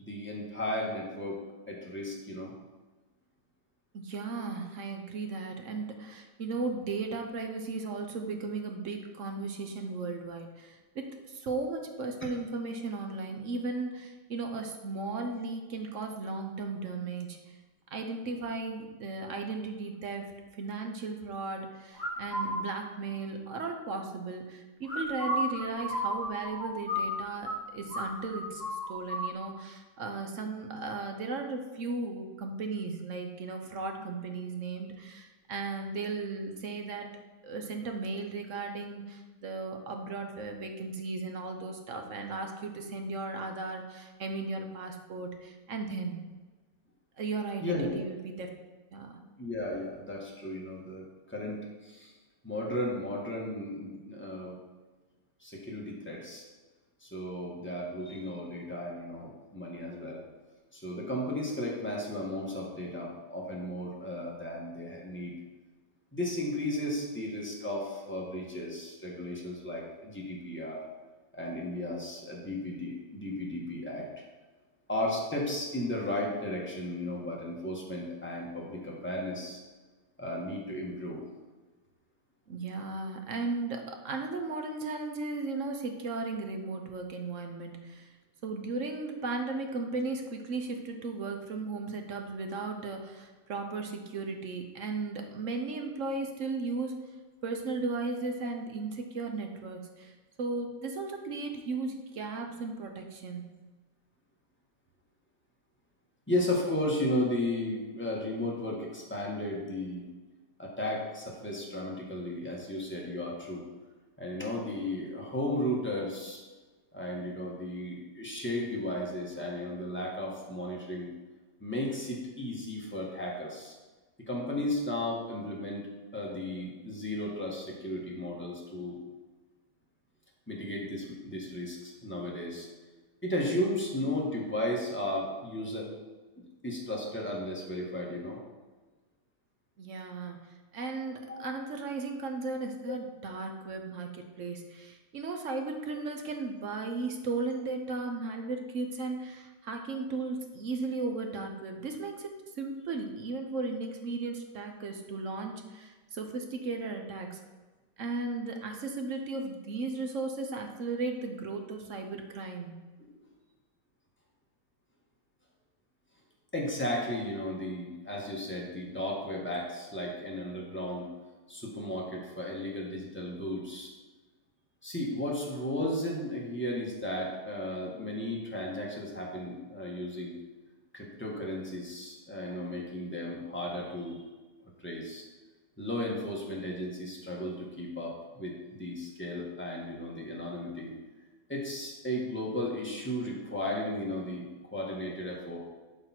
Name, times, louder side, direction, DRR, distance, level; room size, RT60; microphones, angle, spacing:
voice 1, 0.0-1.4 1.7-2.5 47.6-48.0 49.4-52.1 52.4-54.6 55.4-56.4 57.0-60.2 60.7-65.3 66.1-70.8 71.3-74.2 74.9-79.6 80.2-81.2 106.3-110.0 110.6-113.7 114.2-116.4 116.9-121.1 121.6-123.8 124.2-125.8 126.1-129.0 130.5-132.7 133.2-135.9 136.6-138.4 141.3-141.5 142.9-143.0 163.2-163.3 166.5-171.1 171.5-173.9 174.8-180.4 180.9-184.2 184.8-185.2 185.8-190.9 191.5-194.4 194.7-195.6, left 1 dB, 5° left, -3 dB, 1.3 m, -35 dB
voice 2, 3.9-17.4 17.9-28.6 28.9-37.1 37.4-46.2 47.2-48.5 48.9-49.2 82.5-88.1 88.4-97.1 97.4-100.1 100.4-103.4 139.8-152.3 152.6-157.4 158.0-162.7, right 3 dB, 55° right, 4 dB, 1.1 m, -36 dB
sound 1, 22.0-22.6 24.8-27.6 27.9-28.0 28.3-29.3, equal, 25° left, 2.7 m, -32 dB
11.5 x 4.1 x 4.4 m, 1.3 s
omnidirectional pair, 1.8 m